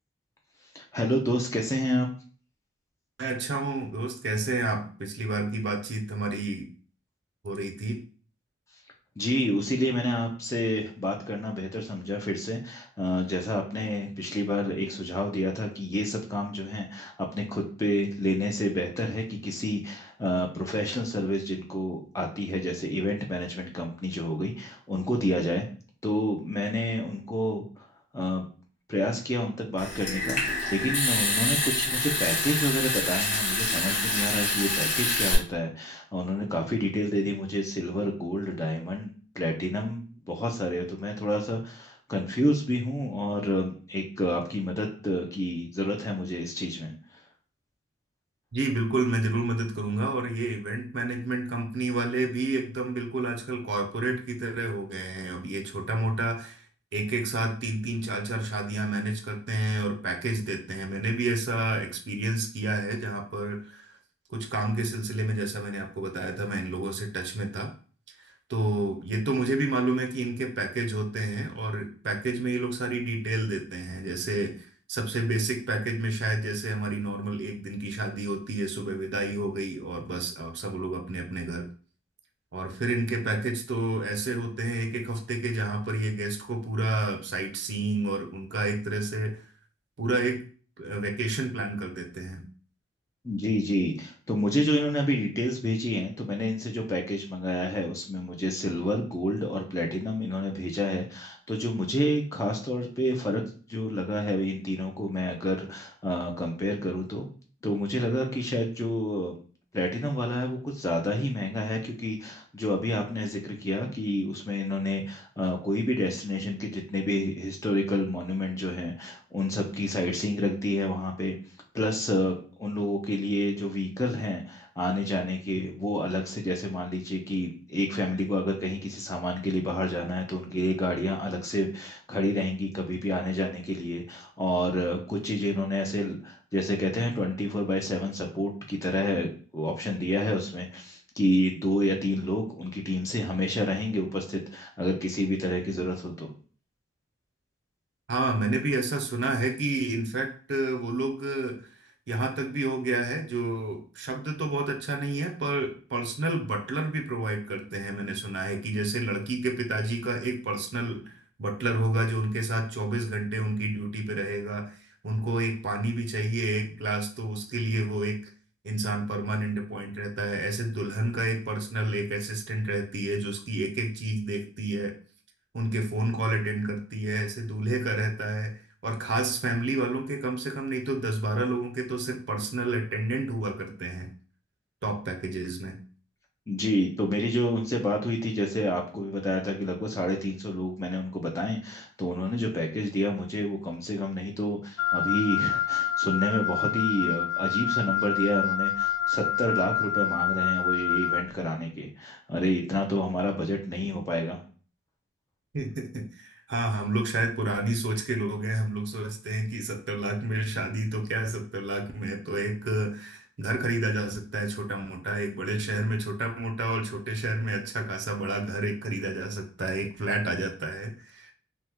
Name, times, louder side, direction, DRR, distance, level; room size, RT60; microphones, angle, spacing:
voice 1, 0.7-2.1 9.2-25.7 26.0-27.6 28.1-28.5 28.9-39.1 39.4-46.9 93.2-103.4 103.7-107.3 107.6-109.3 109.7-121.4 121.7-146.3 186.5-204.4, left 1 dB, 15° left, 2 dB, 0.4 m, -29 dB
voice 2, 3.2-6.7 7.4-8.0 48.5-56.6 56.9-64.0 64.3-67.7 68.5-81.7 82.5-89.4 90.0-90.4 90.8-92.4 148.1-151.6 152.1-164.7 165.0-168.2 168.6-174.9 175.5-184.1 184.8-185.8 203.6-203.7 205.5-221.3, right 2 dB, 65° right, 4 dB, 0.5 m, -30 dB
Water tap faucet / Sink (filling or washing) / Trickle dribble, 29.8-35.3, left 2 dB, 40° left, 0.9 m, -27 dB
Wind instrument woodwind instrument, 194.8-201.2, left 12 dB, 90° left, 0.4 m, -27 dB
3.3 x 2.1 x 2.9 m, 0.40 s
head